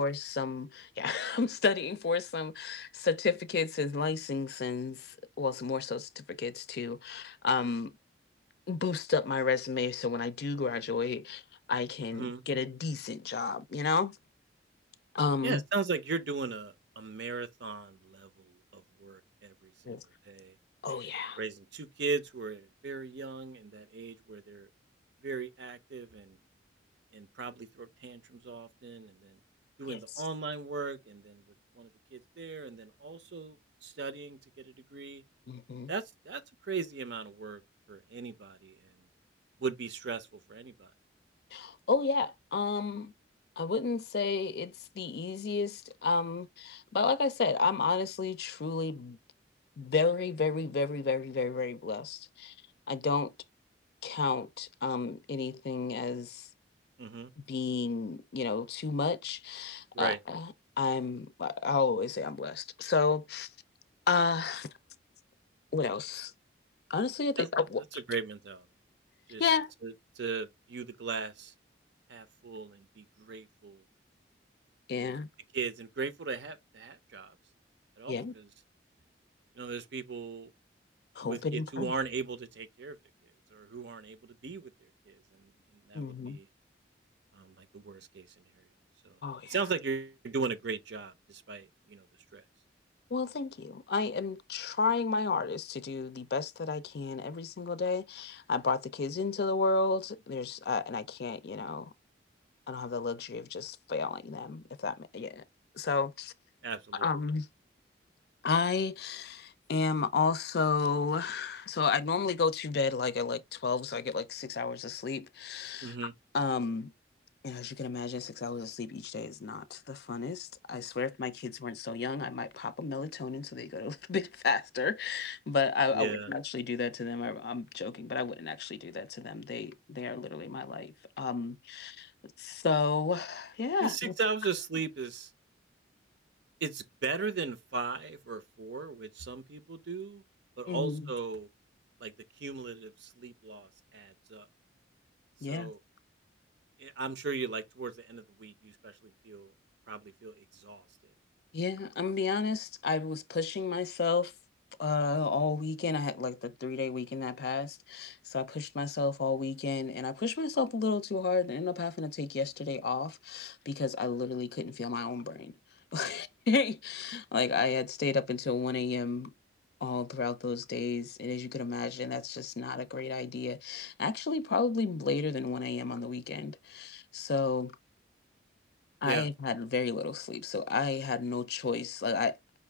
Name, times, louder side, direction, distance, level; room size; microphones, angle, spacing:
voice 1, 0.0-8.0 8.7-11.4 11.7-14.2 15.1-15.6 19.9-20.0 20.8-21.4 29.9-30.0 35.5-35.9 41.5-43.1 43.6-49.2 49.8-52.5 52.9-53.3 54.0-56.5 57.5-63.5 64.1-64.7 65.7-66.3 66.9-68.0 69.4-69.7 74.9-75.3 78.1-78.3 81.2-81.9 85.9-86.4 89.2-89.5 93.1-101.9 102.7-105.4 105.8-106.3 107.0-107.5 108.4-116.1 116.3-116.9 117.4-132.1 132.4-134.1 140.7-141.1 145.4-145.7 151.5-154.3 154.8-165.5 165.9-169.3 169.8-177.7 179.0-182.4, left 4 dB, 60° left, 0.4 m, -32 dB
voice 2, 15.4-20.0 20.3-20.5 21.4-24.7 25.2-26.4 27.1-29.4 29.8-31.4 31.8-33.6 33.8-35.2 35.9-37.6 37.9-38.9 39.6-40.9 57.0-57.3 59.9-60.2 67.4-67.5 68.1-68.6 69.3-69.4 69.8-71.5 72.1-73.8 74.9-75.2 75.5-77.3 78.0-78.5 79.6-80.5 81.3-83.0 83.5-84.7 85.1-85.5 85.9-86.5 87.3-88.3 89.1-89.2 89.5-92.1 92.3-92.4 106.6-107.1 115.8-116.1 125.9-126.3 133.8-135.3 136.6-140.2 140.6-141.5 142.0-142.1 142.4-144.5 145.5-145.8 146.8-149.5 149.9-150.8 179.0-179.3, right 4 dB, 70° right, 0.6 m, -38 dB
5.2 x 2.4 x 3.3 m
head